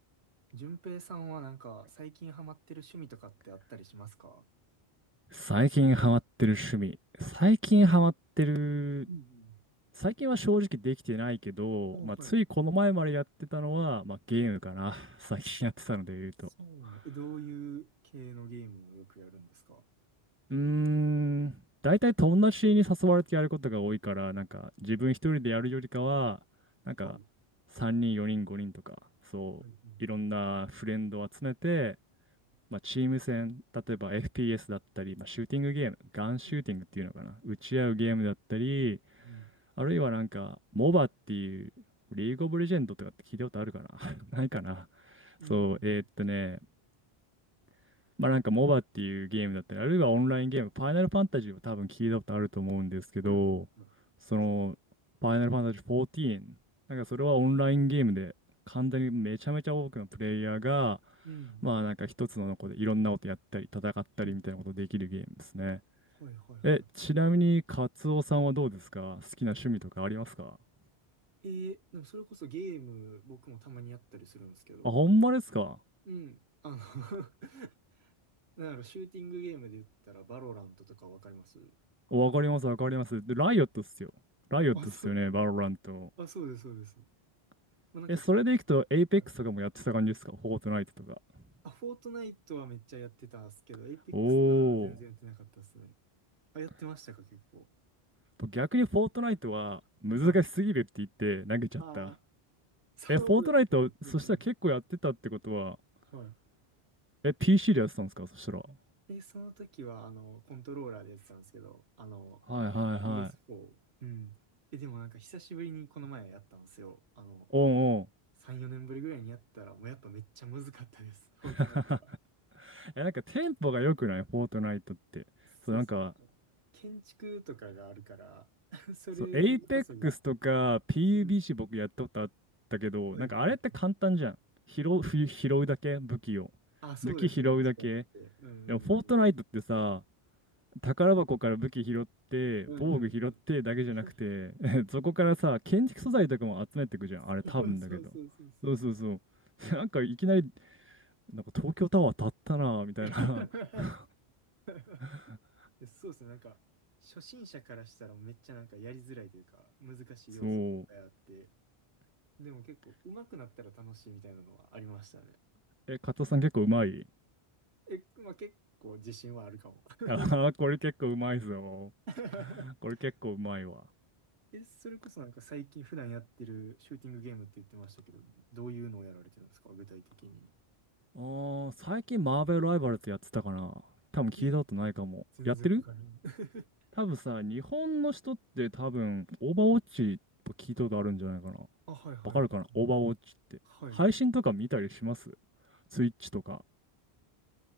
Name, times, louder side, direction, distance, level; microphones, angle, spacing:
voice 1, 0.5-4.4 9.1-9.6 11.9-12.3 14.4-14.5 15.6-15.7 16.5-19.8 27.0-27.3 29.6-30.2 36.4-36.6 39.2-39.5 45.4-46.0 53.2-53.6 61.2-61.8 64.2-64.4 66.2-66.7 71.4-75.0 76.0-78.1 78.6-81.7 84.7-85.1 86.2-87.1 87.9-88.2 89.1-89.3 91.6-95.9 96.5-97.7 100.1-100.4 101.8-102.2 103.0-103.5 104.0-104.4 106.1-106.3 109.1-112.4 113.1-114.4 114.7-117.5 118.4-122.0 125.5-126.0 126.7-130.1 131.1-131.3 133.1-133.6 136.8-139.1 142.7-143.3 143.9-144.2 147.4-148.8 153.0-153.9 154.7-155.0 155.8-156.6 157.0-161.5 162.4-165.4 167.9-168.5 168.8-170.3 172.1-173.1 174.5-180.5 184.4-184.6 185.3-186.7 191.9-192.5 192.7-192.8 193.6-194.0, right 5 dB, 80° right, 1.6 m, -44 dB
voice 2, 5.3-9.1 10.0-16.3 20.5-21.6 21.8-26.4 26.9-27.1 27.7-29.0 29.3-29.6 30.0-31.9 32.7-39.0 39.8-41.7 42.1-44.8 45.5-46.6 48.2-53.6 54.3-54.8 55.2-56.5 56.9-58.3 58.7-61.0 61.6-65.8 66.6-70.6 74.8-75.8 82.1-84.1 84.5-84.8 85.0-86.1 88.1-91.1 94.1-94.9 98.4-102.1 103.1-105.8 107.2-108.8 112.5-113.3 117.5-118.1 121.4-122.0 122.6-125.2 125.7-126.1 129.3-132.3 132.7-134.4 134.7-136.5 137.0-138.0 138.7-140.0 140.8-142.1 142.3-147.8 148.6-149.2 149.6-150.5 151.3-153.4 153.8-153.9 160.4-160.8 165.9-167.0 170.1-171.9 172.8-173.8 181.1-183.7 184.1-185.8 187.0-190.2 190.6-191.7 192.3-193.2 194.0-195.2 195.9-196.7, right 1 dB, 10° right, 1.3 m, -29 dB
omnidirectional pair, 1.1 m